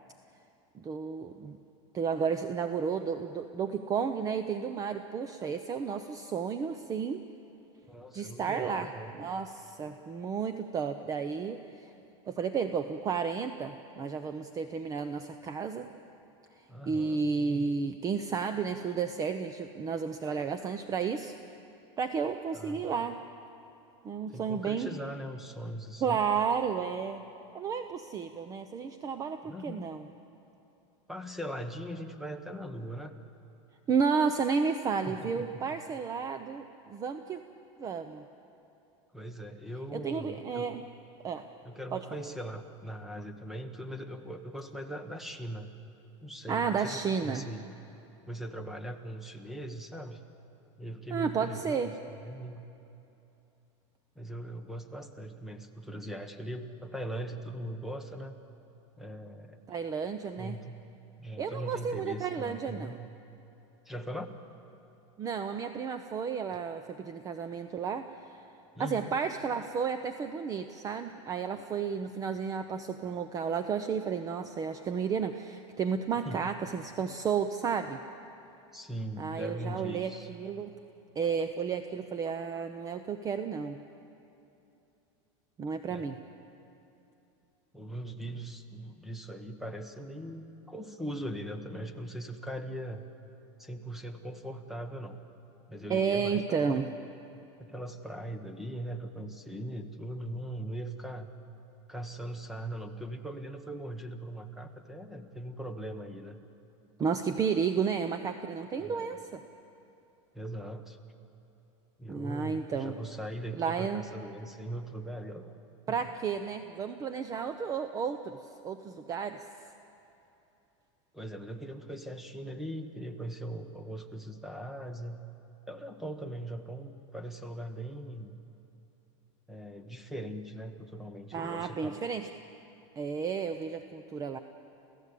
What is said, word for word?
do, tem, agora inaugurou do, do Donkey Kong, né? E tem do Mario. Puxa, esse é o nosso sonho, assim, de Nossa, muito estar lá, lá. cara. Nossa, muito top. Daí eu falei pra ele, pô, com quarenta nós já vamos ter terminado nossa casa. Aham. E quem sabe, né, se tudo der certo, a gente- nós vamos trabalhar bastante para isso, para que eu consiga ir Ah, lá. É um tem que sonho bem concretizar, né, os sonhos, assim. claro, é. Não é impossível, né? Se a gente trabalha, por que Não. não? Parceladinho, a gente vai até na lua, né? Nossa, nem me fale, viu? Parcelado, vamos que vamos. Pois é, Eu tenho. eu, eu, É, eu ah, quero pode muito falar. conhecer lá na Ásia também, tudo, mas eu, eu gosto mais da, da China. Não sei, Ah, não da sei se é porque eu China. comecei, comecei a trabalhar com os chineses, sabe? E eu fiquei Ah, meio pode curioso ser. também. Mas eu, eu gosto bastante também dessa cultura asiática ali. A Tailândia, todo mundo gosta, né? Tailândia, Todo mundo tem, né? é, Eu todo não mundo tem gostei muito da interesse em, Tailândia, não. em... Você já foi lá? Não, a minha prima foi, ela foi pedindo em casamento lá. Assim, a parte que Uhum. ela foi até foi bonito, sabe? Aí ela foi, no finalzinho ela passou por um local lá que eu achei, falei, nossa, eu acho que eu não iria não. Que tem muito macaco, assim, eles ficam soltos, sabe? Sim, Aí eu devem já olhei disso. aquilo, é, olhei aquilo e falei, ah, não é o que eu quero não. Não é pra mim. É, eu vi uns vídeos disso aí, parece ser meio confuso ali, né? Eu também acho que eu não sei se eu ficaria cem por cento confortável, não. Mas eu iria É, mais então. para aquelas praias ali, né? Para conhecer e tudo. Não, não ia ficar caçando sarna, não. Porque eu vi que a menina foi mordida por um macaco, até teve um problema aí, né? Nossa, que perigo, né? O macaco ele não tem doença. Exato. Ah, Eu já vou então. sair daqui Lá para caçar é. doença em outro lugar. E eu- Pra quê, né? Vamos planejar outro- outros, outros lugares. Pois é, mas eu queria muito conhecer a China ali, queria conhecer o- algumas coisas da Ásia. É o Japão também. O Japão parece ser um lugar bem é, diferente, né? Culturalmente, igual Ah, você bem falou. diferente. É, eu vejo a cultura lá.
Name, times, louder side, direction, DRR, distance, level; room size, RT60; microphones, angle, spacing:
voice 1, 0.7-1.6 1.9-7.2 8.1-11.9 12.3-15.9 16.9-21.3 22.0-23.2 24.0-24.9 26.0-27.2 27.5-30.1 33.9-37.4 37.8-38.2 39.9-40.8 41.2-41.5 41.9-42.0 46.5-47.5 51.1-51.9 59.7-60.6 61.4-63.0 65.2-68.5 68.8-78.0 79.2-80.7 81.2-83.8 85.6-86.2 95.9-96.9 107.0-109.4 112.1-112.9 113.6-114.0 115.9-118.4 118.6-119.4 131.3-132.3 133.0-134.4, right 6 dB, 20° right, 9 dB, 0.7 m, -32 dB
voice 2, 7.9-9.3 16.7-17.3 22.5-22.9 24.3-26.2 29.4-29.9 31.1-33.1 35.1-35.8 39.1-40.7 41.6-45.7 46.2-47.7 48.3-50.2 50.8-52.6 54.1-58.3 59.0-59.6 60.4-60.8 61.2-63.0 63.8-64.3 68.7-69.2 76.2-76.5 78.7-80.3 85.9-86.2 87.7-93.0 93.6-95.2 95.7-96.8 97.6-101.3 101.9-106.4 108.8-109.2 110.3-111.0 112.0-115.5 115.9-116.1 121.1-125.2 125.7-128.3 129.5-132.0, right 1 dB, ahead, 7 dB, 1.3 m, -40 dB
28.5 x 16.0 x 8.4 m, 2.9 s
supercardioid pair, 150°, 16 cm